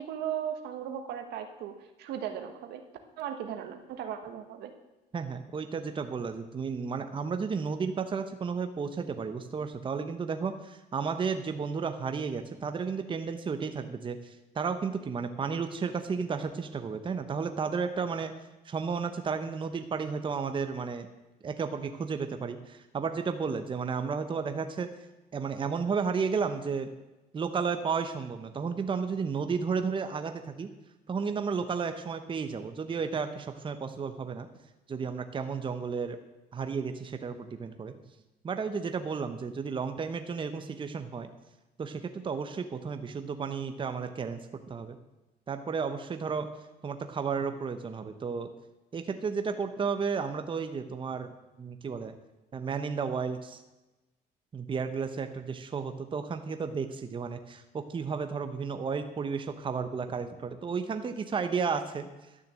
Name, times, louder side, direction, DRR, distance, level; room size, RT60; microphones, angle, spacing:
voice 1, 0.0-2.8 3.2-4.7, right 9 dB, 80° right, 6 dB, 1.5 m, -37 dB
voice 2, 5.1-18.3 18.7-21.1 21.4-24.9 25.3-26.9 27.3-30.7 31.1-34.5 34.9-36.2 36.5-38.0 38.4-41.3 41.8-44.4 44.7-45.0 45.5-46.5 46.8-48.5 48.9-51.3 51.6-52.1 52.5-53.6 54.5-62.1, right 5 dB, 30° right, 8 dB, 0.9 m, -33 dB
12.0 x 6.8 x 7.4 m, 1.1 s
cardioid pair, 110°, 17 cm